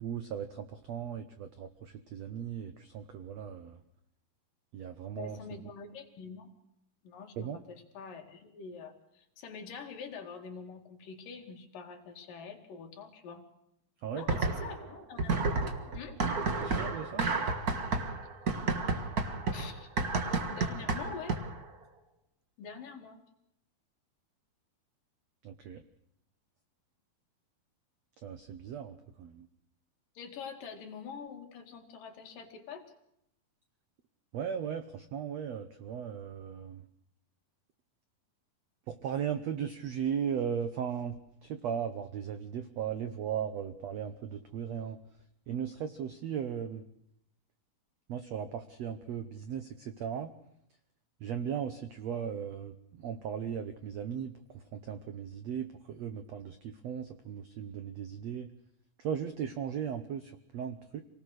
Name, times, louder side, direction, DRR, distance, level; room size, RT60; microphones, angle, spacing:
voice 1, 0.0-3.8 4.7-5.7 7.4-7.6 14.0-14.3 14.6-14.7 16.6-17.6 25.4-25.8 28.2-29.5 34.3-36.8 38.9-45.0 45.5-46.8 48.1-50.3 51.2-58.5 59.0-61.0, right 8 dB, 85° right, 9 dB, 1.4 m, -37 dB
voice 2, 5.1-6.5 7.0-13.4 14.1-15.4 15.9-16.2 19.5-19.9 20.5-21.4 22.6-23.2 30.2-32.9, left 5 dB, 65° left, 3 dB, 3.7 m, -45 dB
sound 1, 14.3-14.9 15.2-21.6, right 3 dB, 70° right, 0.8 m, -31 dB
27.0 x 19.0 x 6.5 m, 0.77 s
omnidirectional pair, 4.4 m